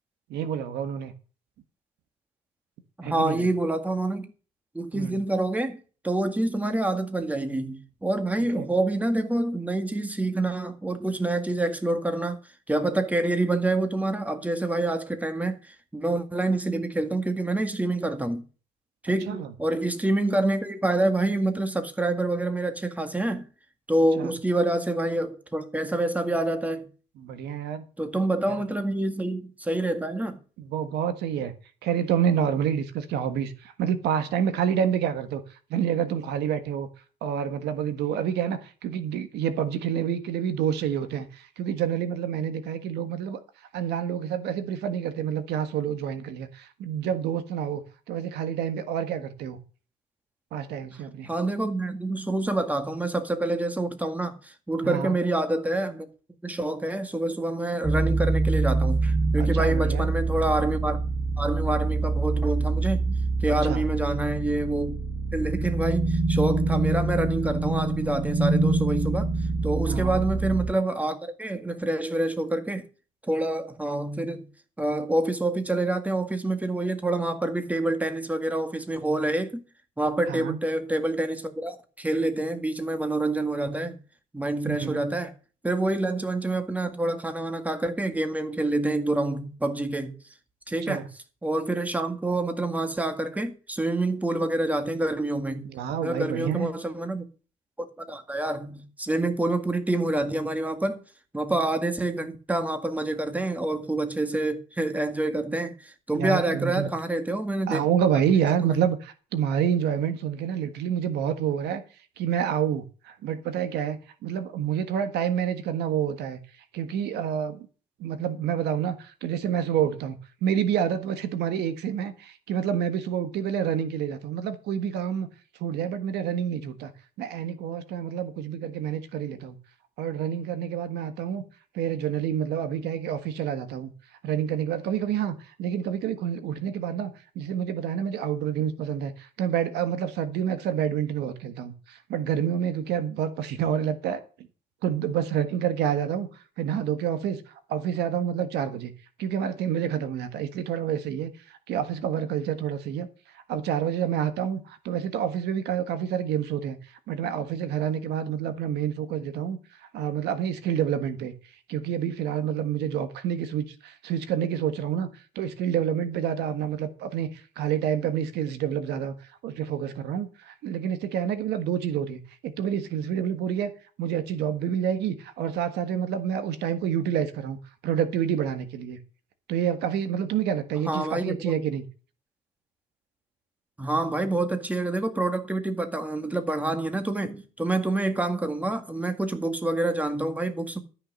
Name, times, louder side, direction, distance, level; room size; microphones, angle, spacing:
voice 1, 0.3-1.1 3.0-3.5 4.9-5.2 8.6-8.7 19.3-19.5 24.2-24.3 27.2-27.8 28.5-28.6 30.6-31.5 31.8-36.9 37.2-43.4 43.7-47.8 48.1-49.6 50.5-51.3 54.8-55.1 59.4-60.1 63.5-63.8 69.9-70.2 80.3-80.6 84.7-85.0 90.8-91.1 95.6-96.7 106.1-106.9 107.7-111.8 112.2-116.4 116.7-117.7 118.0-125.3 125.6-126.9 127.2-129.6 130.0-131.4 131.7-133.9 134.2-144.2 144.8-148.9 149.2-153.1 153.3-161.3 161.7-173.7 174.0-177.6 177.8-179.0 179.5-181.8, right 9 dB, 80° right, 1.6 m, -28 dB
voice 2, 3.0-4.3 4.7-12.4 12.7-18.4 19.0-23.5 23.9-26.9 28.0-30.4 51.2-56.1 56.4-61.0 61.4-65.0 65.3-69.3 69.6-72.9 73.3-74.5 74.8-79.6 80.0-84.0 84.3-85.3 85.6-90.2 90.7-91.0 91.4-97.2 98.0-101.0 101.3-107.8 180.9-181.5 183.8-190.8, right 2 dB, 10° right, 2.0 m, -27 dB
sound 1, 57.8-70.7, right 3 dB, 30° right, 1.4 m, -25 dB
13.5 x 5.9 x 6.4 m
cardioid pair, 110°, 17 cm